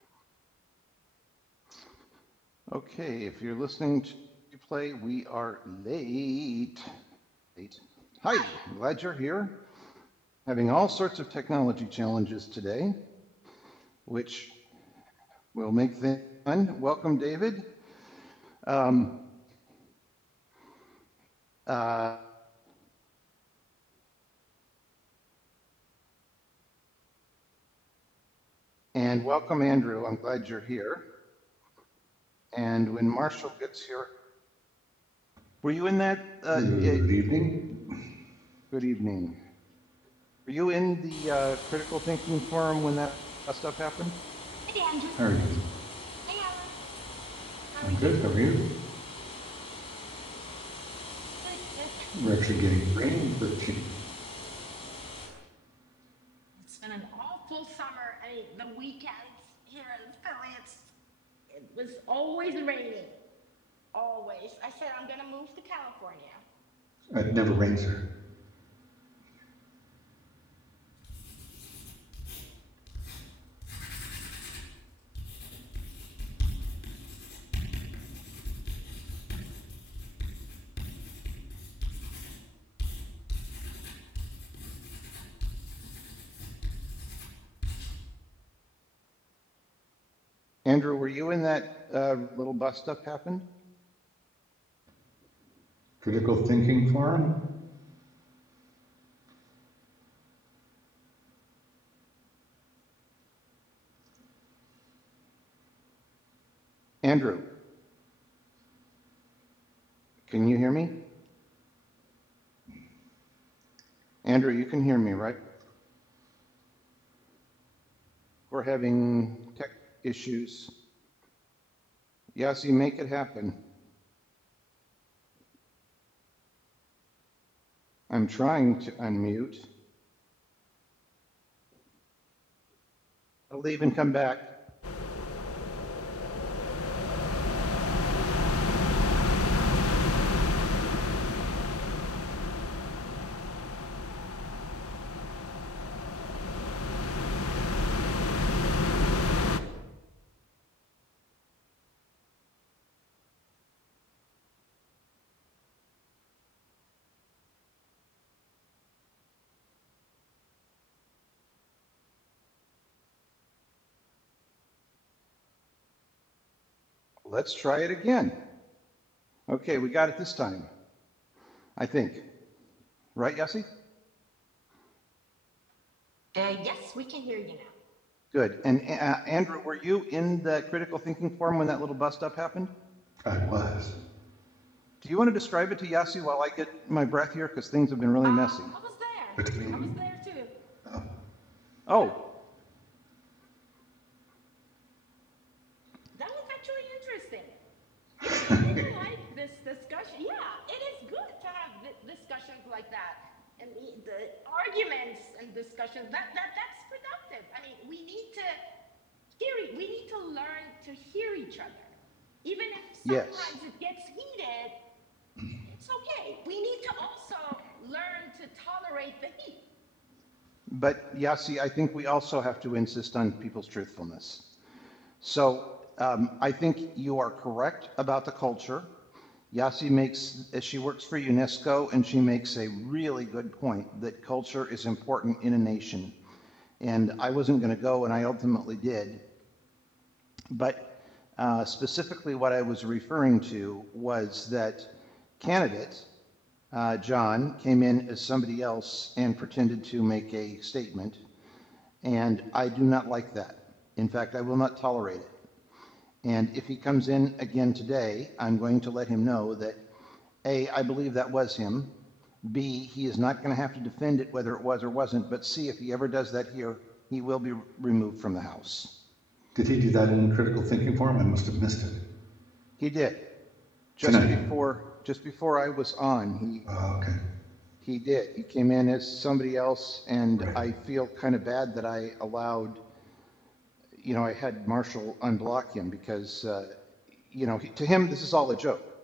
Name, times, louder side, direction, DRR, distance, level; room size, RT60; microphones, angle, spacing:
voice 1, 2.7-4.1 4.7-7.0 7.6-7.8 8.2-8.4 8.8-10.0 10.5-13.0 13.4-14.5 15.5-16.2 16.5-19.1 20.6-20.7 21.7-22.2 28.9-31.0 32.5-34.1 35.6-37.0 38.7-39.4 40.5-43.2 43.5-44.1 90.6-93.4 107.0-107.4 110.3-110.9 114.2-115.4 118.5-119.7 120.0-120.7 122.4-123.5 128.1-129.7 133.5-134.4 167.2-168.3 169.5-170.7 171.4-172.1 173.2-173.6 178.3-182.7 185.0-188.6 191.9-192.1 213.1-213.5 220.7-224.4 224.7-225.6 226.0-227.7 228.0-228.9 229.1-239.2 240.5-240.7 241.1-244.9 245.4-246.0 246.7-251.1 251.4-251.7 252.0-253.5 254.0-255.3 255.7-256.0 256.2-260.2 260.4-261.9 262.4-266.8 267.1-268.9 272.8-273.1 274.0-274.2 274.5-276.6 277.8-282.8 284.0-286.8 287.3-288.8, equal, ahead, 7 dB, 0.7 m, -29 dB
voice 2, 36.5-38.2 45.2-45.6 47.8-48.6 52.1-53.9 67.1-68.0 96.0-97.3 112.7-112.8 183.2-183.9 189.4-189.9 190.9-191.0 198.2-198.9 215.4-215.6 269.6-271.9 274.0-274.3 276.7-277.2 280.4-280.5, right 1 dB, 15° right, 1 dB, 4.0 m, -26 dB
sound 1, 41.1-55.3, left 2 dB, 25° left, 6.3 m, -42 dB
voice 3, 44.7-45.2 46.3-46.7 47.7-48.1 51.4-52.1 56.7-59.3 59.7-60.8 61.5-63.1 63.9-66.4 176.3-177.7 188.2-189.4 189.7-190.5 191.9-192.1 196.2-197.5 198.2-203.2 203.6-208.6 209.4-211.8 212.4-214.7 215.7-219.5, right 4 dB, 45° right, 7 dB, 1.3 m, -37 dB
sound 2, 70.9-72.4 72.9-73.2 73.5-74.7 75.2-82.4 82.8-87.3 87.6-87.9, left 1 dB, 50° left, 7.3 m, -38 dB
sound 3, 134.8-149.6, left 2 dB, 85° left, 1.7 m, -29 dB
26.5 x 14.5 x 9.0 m, 1.1 s
head